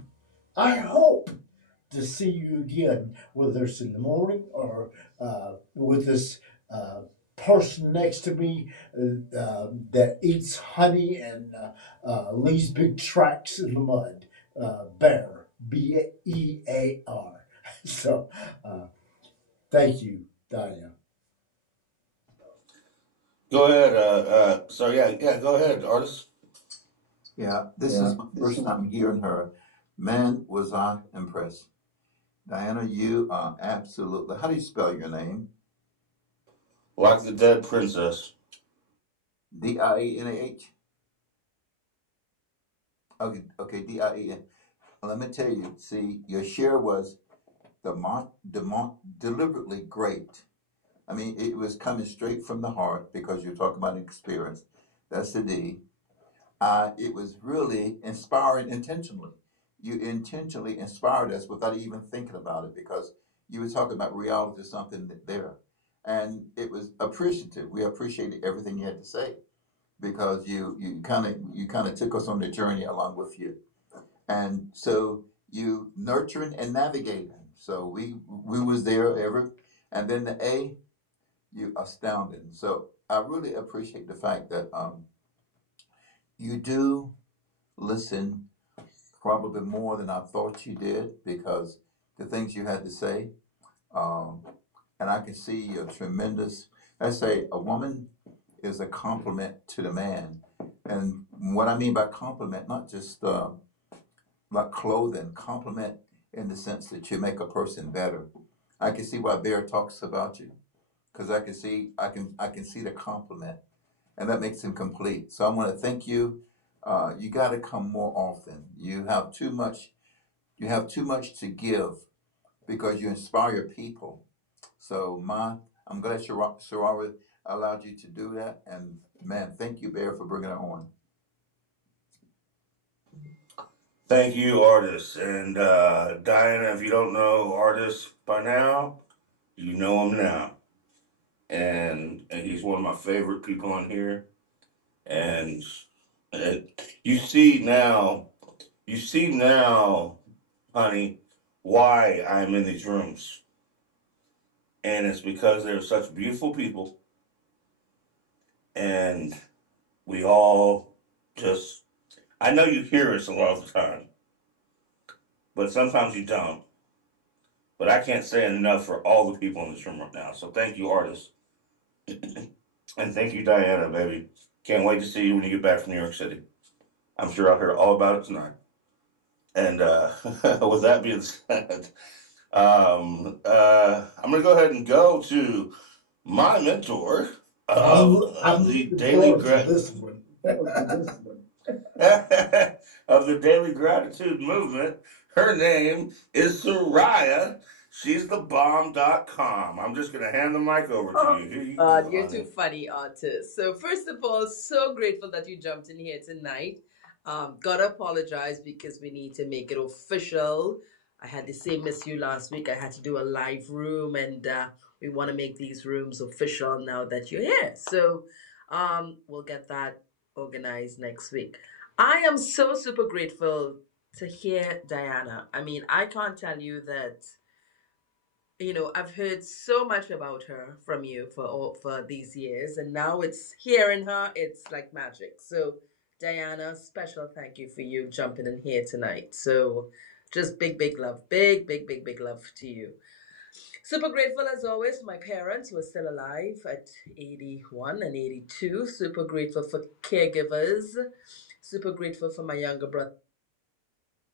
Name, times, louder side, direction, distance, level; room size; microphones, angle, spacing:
voice 1, 0.6-1.2 1.9-7.0 7.4-14.2 14.6-17.3 17.6-18.8 19.7-20.2 20.5-20.9 187.8-189.8 190.1-190.2 190.4-191.0, left 2 dB, 45° left, 0.3 m, -24 dB
voice 2, 23.5-26.2 27.9-28.7 37.0-38.3 134.1-138.9 139.6-140.5 141.5-144.2 145.1-145.8 146.3-146.6 147.0-148.2 148.9-150.1 150.7-151.1 151.6-153.4 154.8-156.9 158.8-159.4 160.1-160.8 161.4-161.8 162.4-164.0 165.6-166.6 167.8-171.3 172.4-172.5 173.0-174.2 174.6-176.4 177.2-178.5 179.5-182.2 182.5-185.9 186.3-187.4 187.7-189.6 190.4-191.0 191.7-196.1 196.3-201.8 202.1-202.3, right 5 dB, 65° right, 0.8 m, -22 dB
voice 3, 27.4-28.2 28.4-29.4 30.0-31.6 32.5-35.4 39.5-40.7 43.2-44.4 45.0-47.1 47.8-50.2 51.1-54.5 55.1-55.7 56.6-59.3 59.8-63.1 63.5-65.5 66.0-69.3 70.0-73.5 73.9-74.0 74.3-75.2 75.5-79.5 79.9-80.7 81.5-82.8 83.1-85.0 86.4-87.1 87.8-88.3 89.2-91.7 92.2-93.3 93.9-94.4 95.0-96.6 97.0-98.0 98.6-100.3 100.8-103.5 104.5-105.9 106.3-108.2 108.8-110.5 111.1-113.5 114.2-116.3 116.9-119.9 120.6-121.9 122.7-124.2 124.8-125.5 125.9-127.1 127.4-128.9 129.2-130.8 133.1-133.3, left 2 dB, ahead, 0.6 m, -29 dB
voice 4, 201.8-206.7 207.0-210.7 211.2-214.7 215.0-219.9 220.4-223.7 224.2-227.1 228.6-235.7 236.2-253.0, left 7 dB, 75° left, 1.1 m, -29 dB
2.8 x 2.4 x 3.0 m
omnidirectional pair, 1.9 m